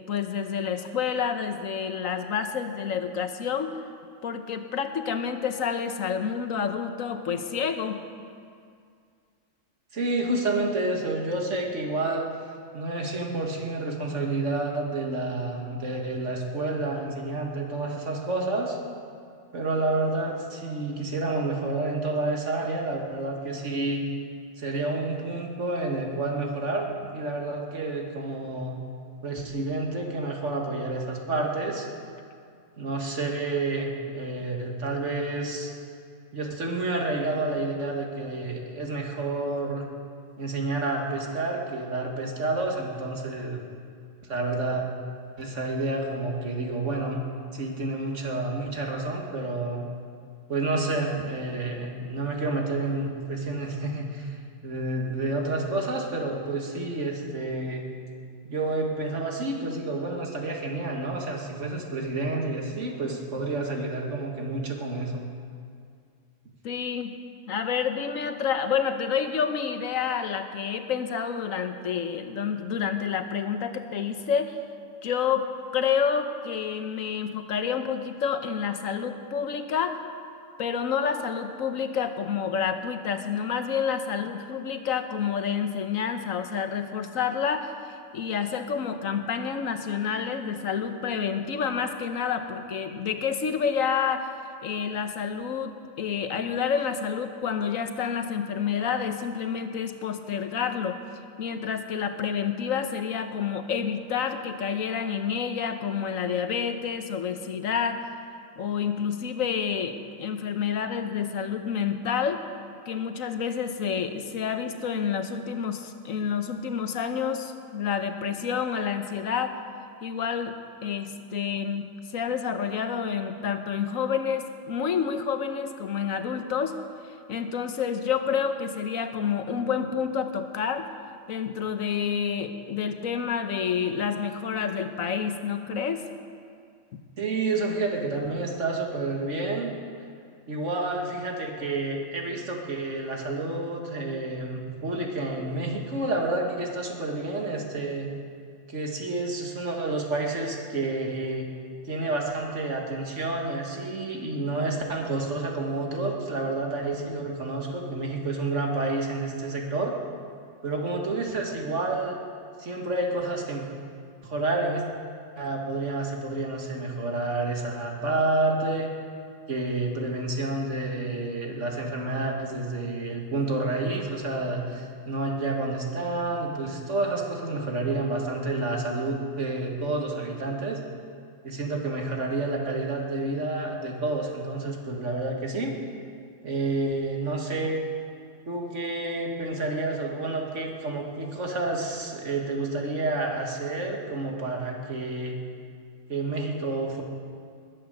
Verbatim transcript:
pues desde la escuela, desde las bases de la educación, porque prácticamente sales al mundo adulto pues ciego. Sí, justamente eso. Yo sé que igual no es cien por ciento responsabilidad de la, de la escuela enseñarte todas esas cosas, pero la verdad, si quisiéramos mejorar en toda esa área, la verdad que sí sería un punto en el cual mejorar. Y la verdad que como presidente, que mejor apoyar esas partes. No sé, eh, tal vez yo estoy muy arraigado a la idea de que es mejor enseñar a pescar que dar pescados, entonces la verdad esa idea como que digo, bueno, sí tiene mucha, mucha razón, pero pues no sé, eh, no me quiero meter en cuestiones de, de otras cosas, pero pues sí, este... Yo he pensado así, pues digo, bueno, estaría genial, ¿no? O sea, si fueses presidente y así, pues podrías ayudar como que mucho con eso. Sí, a ver, dime otra, bueno, te doy yo mi idea, la que he pensado durante, don- durante la pregunta que te hice. Yo creo que me enfocaría un poquito en la salud pública, pero no la salud pública como gratuita, sino más bien la salud pública como de enseñanza, o sea, reforzarla y hacer como campañas nacionales de salud preventiva más que nada, porque ¿de qué sirve ya eh, la salud, eh, ayudar en la salud cuando ya están las enfermedades? Simplemente es postergarlo, mientras que la preventiva sería como evitar que cayeran en ella, como en la diabetes, obesidad o inclusive enfermedades de salud mental, que muchas veces se, se ha visto en los últimos, en los últimos años, la depresión o la ansiedad, igual este, se ha desarrollado en, tanto en jóvenes, muy muy jóvenes, como en adultos. Entonces yo creo que sería como un buen punto a tocar dentro de, del tema de las mejoras del país, ¿no crees? Sí, eso fíjate que también está súper bien. Igual, fíjate que he visto que la salud eh, pública en México, la verdad que está súper bien, este, que sí es uno de los países que tiene bastante atención y así, y no es tan costosa como otros. La verdad ahí sí lo reconozco, que México es un gran país en este sector, pero como tú dices, igual siempre hay cosas que mejorar en este, ah, podría, se podría, no sé, mejorar esa parte, que prevención de las enfermedades desde el punto raíz, o sea, no ya cuando están, pues todas las cosas mejorarían bastante la salud de todos los habitantes y siento que mejoraría la calidad de vida de todos, entonces pues la verdad que sí. Eh, no sé, ¿tú qué pensarías o bueno, qué, como, qué cosas eh, te gustaría hacer como para que, que México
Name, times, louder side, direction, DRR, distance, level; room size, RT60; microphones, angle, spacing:
voice 1, 0.1-3.8 4.2-8.0 66.6-67.1 67.5-74.5 75.0-80.0 80.6-101.0 101.4-108.0 108.6-112.4 112.9-119.6 120.0-120.6 120.8-126.8 127.3-130.9 131.3-136.0 136.9-137.0, left 7 dB, 90° left, 8 dB, 1.3 m, -29 dB
voice 2, 9.9-12.3 12.7-18.8 19.5-24.0 24.6-28.8 29.2-31.9 32.8-35.7 36.3-39.9 40.4-43.6 44.3-44.8 45.4-47.2 47.5-49.9 50.5-54.4 54.6-57.9 58.5-65.2 137.2-139.7 140.5-148.1 148.7-151.5 151.9-160.0 160.6-162.2 162.6-163.6 164.2-164.8 165.4-168.9 169.5-180.8 181.4-185.7 186.4-187.8 188.5-195.4 196.1-197.0, right 2 dB, 65° right, 1 dB, 2.1 m, -29 dB
20.5 x 8.8 x 6.7 m, 2.3 s
omnidirectional pair, 1.4 m